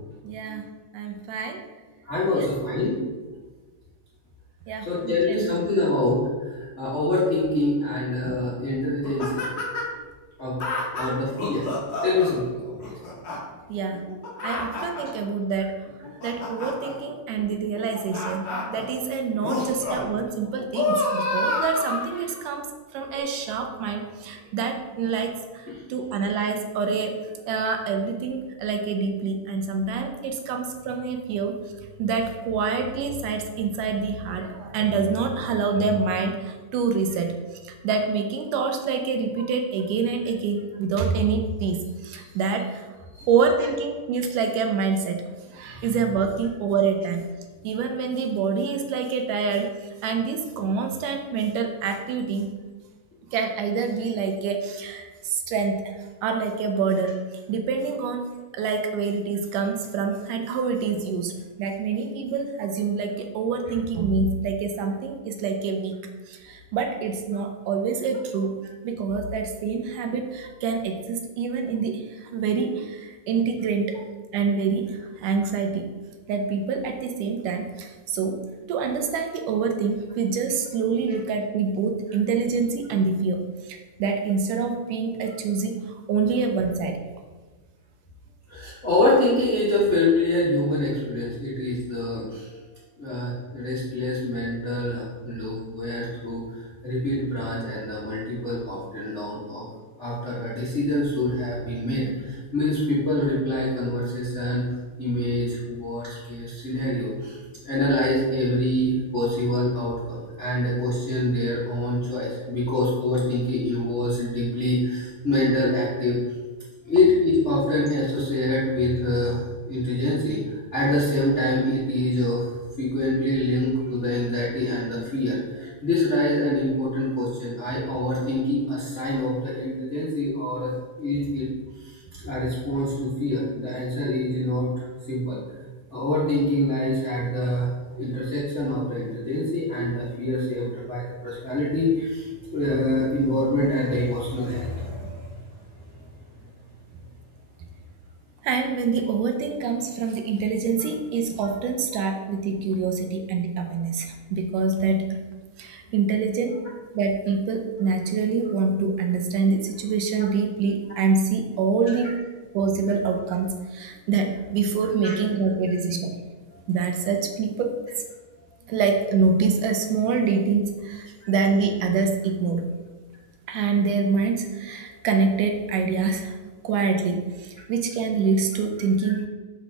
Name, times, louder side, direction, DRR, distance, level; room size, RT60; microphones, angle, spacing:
voice 1, 0.2-0.6 0.9-1.6 2.4-2.5 4.7-5.6 13.7-14.1 14.4-15.8 16.2-22.7 22.9-27.2 27.5-31.6 32.0-37.4 37.7-42.8 43.3-45.2 45.5-47.3 47.6-49.7 50.0-52.5 53.3-55.9 56.2-57.1 57.5-58.2 58.5-61.3 61.6-66.0 66.3-68.6 68.8-74.0 74.3-75.9 76.3-78.4 78.7-83.4 83.7-85.8 86.1-87.0 148.4-155.2 155.6-156.6 156.9-162.2 162.5-166.2 166.7-167.8 168.7-172.7 173.5-176.3 176.6-179.3, right 5 dB, 80° right, 5 dB, 2.2 m, -26 dB
voice 2, 2.0-2.9 4.8-6.2 6.5-9.4 10.4-10.6 11.0-11.6 12.0-13.0 25.7-25.8 43.1-43.3 88.5-92.5 93.0-96.4 96.8-99.7 100.0-104.6 105.0-107.4 107.6-116.2 116.8-122.5 122.8-131.5 131.8-134.7 135.1-135.4 135.9-137.7 137.9-145.2 161.9-162.0 165.0-165.1 179.0-179.1, left 1 dB, 85° left, -8 dB, 0.6 m, -25 dB
sound 1, 9.0-10.0 10.6-12.3 12.8-13.4 13.9-15.2 15.9-16.9 17.8-18.8 19.4-20.0 20.4-22.5 23.1-23.2, left 2 dB, 55° left, 1.3 m, -29 dB
5.8 x 5.8 x 3.5 m, 1.3 s
omnidirectional pair, 3.7 m